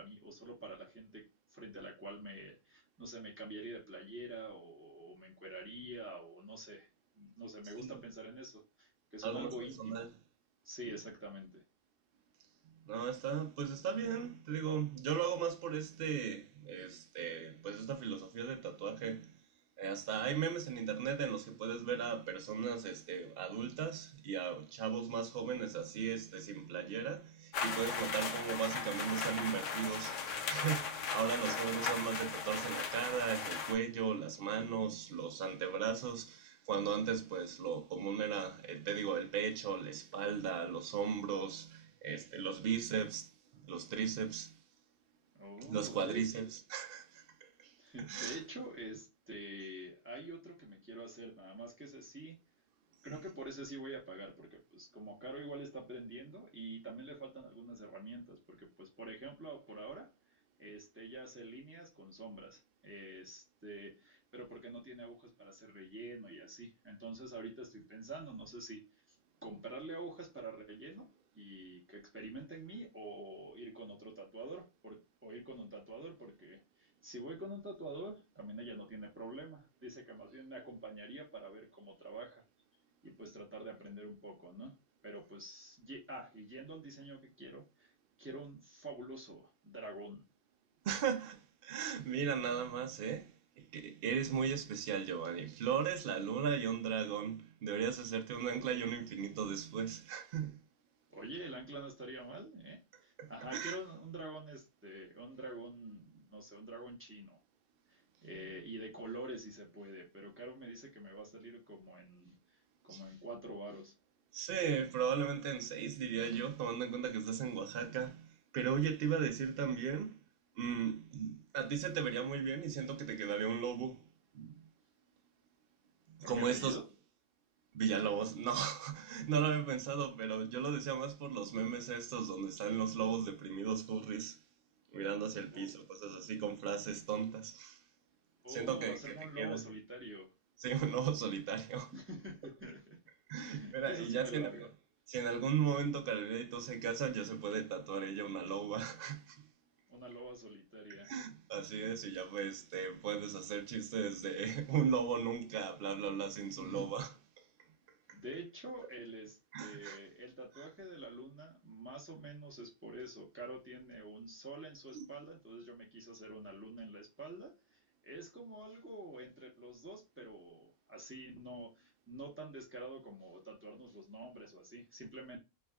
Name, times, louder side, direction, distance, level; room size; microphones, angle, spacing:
voice 1, 0.0-6.9 7.2-10.1 10.6-11.6 45.3-46.3 47.8-52.4 53.0-60.1 60.6-68.9 69.4-82.4 83.0-84.8 85.0-87.9 88.2-90.2 101.1-107.4 107.9-112.4 112.8-113.9 126.2-126.9 135.5-135.8 138.4-140.3 141.9-143.0 143.4-144.7 149.9-151.1 156.6-157.0 158.1-167.6 168.0-175.4, right 2 dB, 15° right, 0.5 m, -47 dB
voice 2, 9.2-10.1 12.9-19.3 19.8-44.5 45.7-47.7 48.1-48.4 90.8-93.3 93.6-100.6 103.2-103.8 112.9-113.0 114.3-118.3 118.5-120.2 120.6-124.1 124.3-124.6 126.3-126.8 127.7-134.4 134.9-137.8 138.5-139.6 140.6-141.9 143.3-144.5 145.1-149.4 151.0-157.1 158.1-158.2 159.5-160.0 164.9-165.1, right 7 dB, 70° right, 0.5 m, -37 dB
sound 1, 27.5-33.7, left 6 dB, 70° left, 0.9 m, -38 dB
3.4 x 2.2 x 2.2 m
omnidirectional pair, 1.5 m